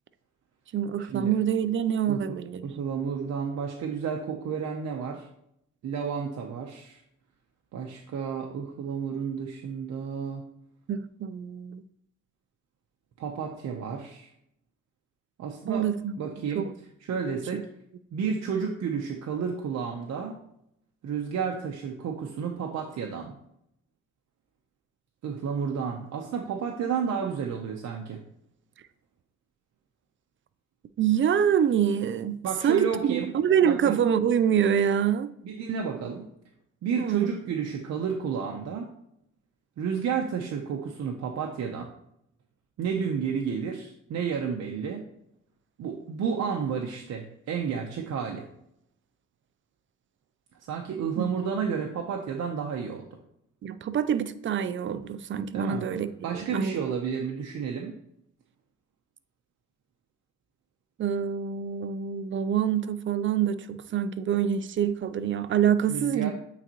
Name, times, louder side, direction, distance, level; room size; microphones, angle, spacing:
voice 1, 0.7-2.6 10.9-11.8 15.7-16.2 16.5-16.7 17.5-17.6 31.0-35.3 37.0-37.3 51.2-51.3 53.6-56.8 61.0-66.3, right 8 dB, 40° right, 0.5 m, -26 dB
voice 2, 2.1-2.4 2.6-5.3 5.8-7.0 7.7-10.4 13.2-14.3 15.4-15.9 16.2-16.7 17.0-17.7 18.1-20.4 21.0-23.4 25.2-28.2 32.4-33.3 33.6-34.0 35.4-36.2 36.8-38.9 39.8-41.9 42.8-45.0 45.8-48.5 50.7-53.1 55.5-55.9 56.2-58.0 65.9-66.3, right 6 dB, 60° right, 0.8 m, -31 dB
8.6 x 4.0 x 3.0 m
cardioid pair, 90°, 30 cm